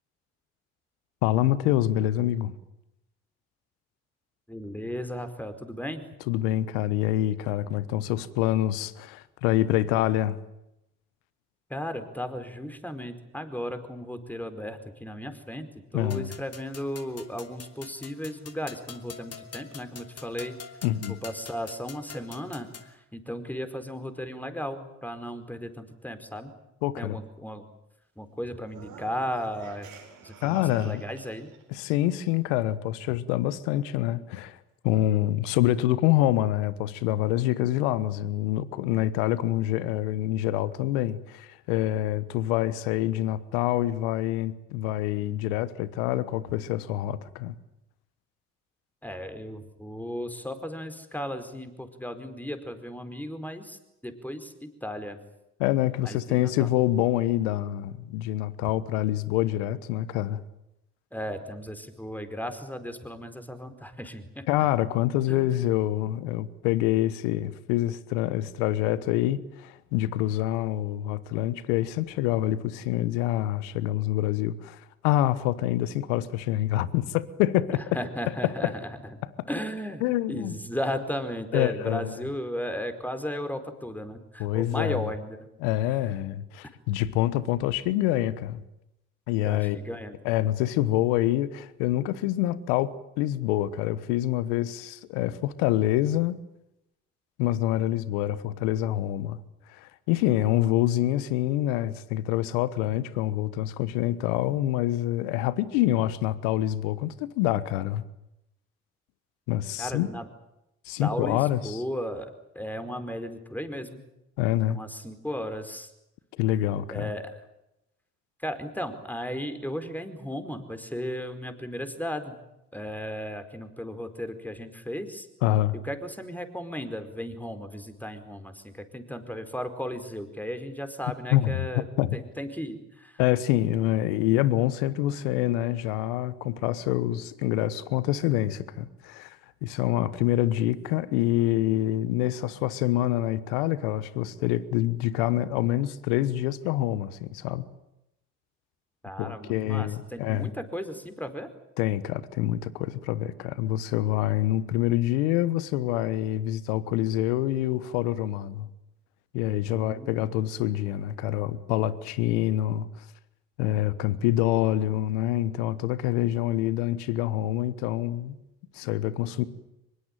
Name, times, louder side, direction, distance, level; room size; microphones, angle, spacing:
voice 1, 1.2-2.5 6.3-10.4 15.9-16.3 20.8-21.2 26.8-27.2 30.4-31.0 31.7-34.6 34.8-47.5 55.6-60.4 64.5-77.8 78.3-78.8 80.0-80.5 81.5-82.2 84.4-85.1 85.6-88.6 89.3-89.8 90.2-96.4 97.4-99.4 99.7-108.0 109.5-110.1 110.8-111.8 114.4-114.8 116.3-117.1 125.4-125.8 131.3-131.7 132.0-132.2 133.2-147.6 149.2-150.5 151.8-158.7 159.3-163.0 163.6-168.4 168.7-169.4, left 14 dB, 80° left, 1.3 m, -26 dB
voice 2, 4.5-6.1 11.7-20.6 21.1-26.5 27.0-27.6 28.2-29.9 30.2-31.5 49.0-55.2 56.0-56.7 61.1-64.4 65.3-65.5 77.7-79.0 79.5-85.5 89.4-90.2 109.8-110.3 111.0-114.1 114.7-115.9 116.9-117.4 118.4-122.4 122.7-125.3 125.8-131.8 132.1-133.2 149.0-151.5 159.8-160.3, equal, 5° left, 4.7 m, -35 dB
sound 1, 16.1-22.9, left 6 dB, 45° left, 3.0 m, -45 dB
sound 2, 28.6-31.6, right 6 dB, 70° right, 5.6 m, -49 dB
24.0 x 21.5 x 9.2 m
hypercardioid pair, 50°, 35 cm